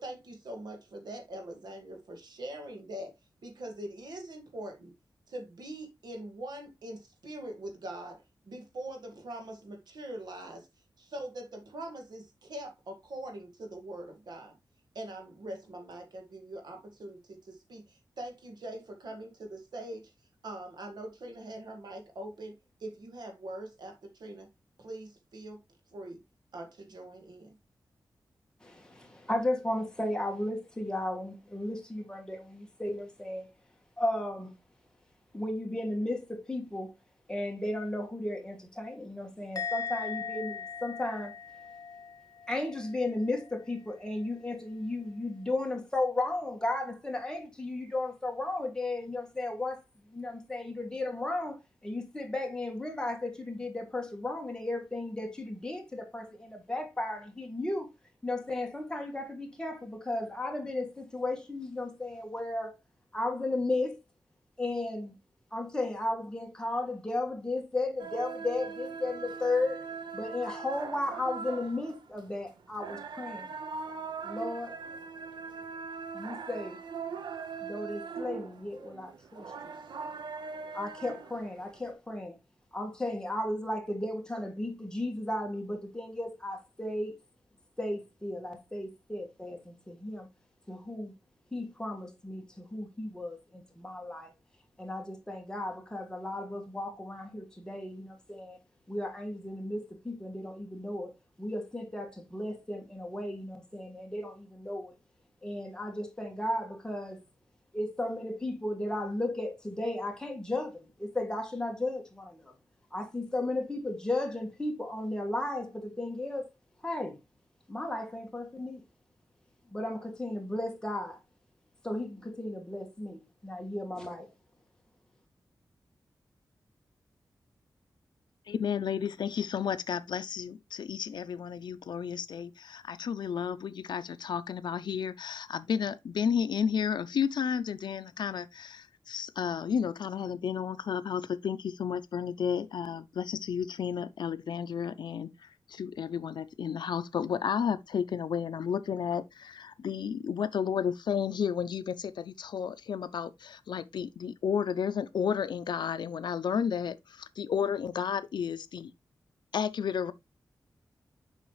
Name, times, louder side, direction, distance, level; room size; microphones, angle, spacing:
voice 1, 0.0-3.1 3.4-4.9 5.3-10.7 11.0-14.6 15.0-20.1 20.4-24.5 24.8-25.6 25.9-26.2 26.5-27.6, right 1 dB, 70° right, 2.0 m, -43 dB
voice 2, 28.6-33.5 34.0-34.5 35.3-36.9 37.3-41.3 42.5-49.8 50.1-57.9 58.2-62.8 63.1-64.0 64.6-65.1 65.5-69.8 70.1-73.5 74.2-74.8 76.1-76.8 77.6-79.5 80.7-82.3 82.7-87.1 87.8-90.3 90.7-91.1 91.5-94.3 94.8-98.6 98.9-101.1 101.4-105.0 105.4-107.2 107.7-112.5 112.9-116.5 116.8-117.2 117.7-118.8 119.7-121.2 121.8-124.3, left 2 dB, 10° left, 1.7 m, -34 dB
Musical instrument, 39.5-42.9 43.2-43.6, left 7 dB, 55° left, 0.8 m, -39 dB
sound 1, 68.0-81.9, right 5 dB, 90° right, 0.8 m, -41 dB
voice 3, 128.5-145.3 145.7-158.9 159.5-160.1, left 7 dB, 85° left, 0.5 m, -32 dB
7.2 x 5.5 x 3.2 m
wide cardioid pair, 150°, 7 cm